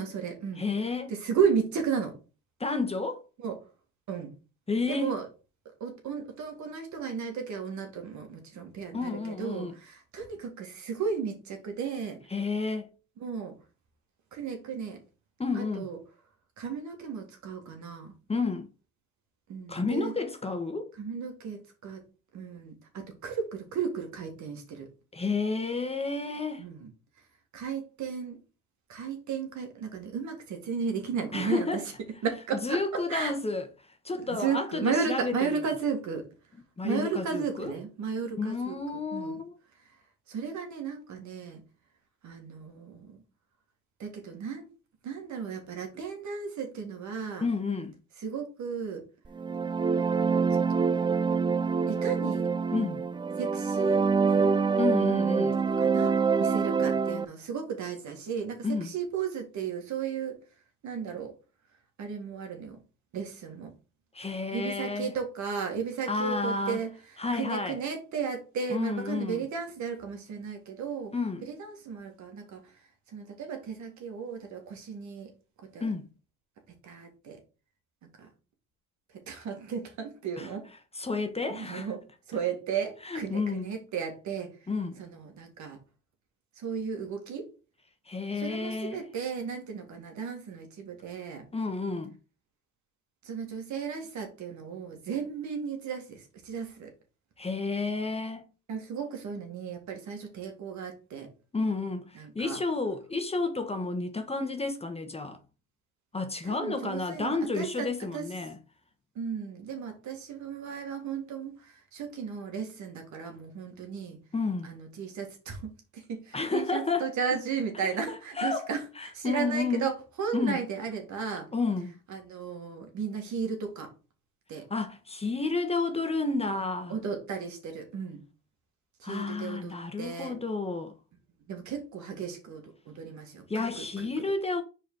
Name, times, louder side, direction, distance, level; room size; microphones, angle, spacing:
voice 1, 0.0-0.7 1.1-2.2 3.4-3.6 4.1-4.3 4.9-5.3 5.8-12.2 13.2-13.6 14.3-15.0 15.5-16.0 16.6-18.1 19.5-20.2 21.0-22.0 22.3-24.9 26.6-26.9 27.5-28.4 28.9-31.9 32.2-32.8 33.1-33.3 34.2-36.3 36.8-38.8 39.1-39.4 40.3-41.6 42.2-43.2 44.0-44.7 45.0-47.5 48.2-49.1 50.6-51.2 51.9-52.5 53.4-54.5 55.6-60.4 60.8-61.3 62.0-62.8 63.1-63.7 64.5-66.9 67.3-71.1 71.4-72.7 73.1-75.3 75.6-75.9 76.8-77.4 78.0-78.3 79.1-80.7 81.5-84.6 85.0-85.8 86.6-87.5 88.3-91.5 93.2-96.9 98.7-101.3 102.1-102.6 106.4-108.3 109.2-114.2 114.6-121.5 122.1-123.9 124.5-124.7 126.9-128.2 129.0-130.4 131.5-134.1, right 6 dB, 70° right, 2.0 m, -34 dB
voice 2, 0.6-1.1 2.6-3.2 4.7-5.1 8.9-9.7 12.3-12.9 15.4-15.9 18.3-18.7 19.7-20.9 25.1-26.6 31.3-31.8 32.6-33.7 34.0-35.4 36.8-37.7 38.4-39.5 47.4-48.0 52.7-53.1 54.8-55.6 58.6-58.9 64.1-65.1 66.1-66.8 67.2-67.8 68.7-69.4 71.1-71.5 75.8-76.1 80.4-80.5 81.0-81.9 83.0-83.7 84.7-85.0 88.1-89.0 91.5-92.1 97.4-98.5 101.5-105.4 106.1-108.6 114.3-114.7 116.3-117.1 118.4-118.7 119.0-119.9 120.3-120.6 121.5-121.9 124.7-127.0 129.0-130.9 133.5-134.6, left 3 dB, 20° left, 1.1 m, -31 dB
sound 1, 49.3-57.2, right 5 dB, 15° right, 0.4 m, -25 dB
4.9 x 4.1 x 4.7 m
cardioid pair, 90°, 30 cm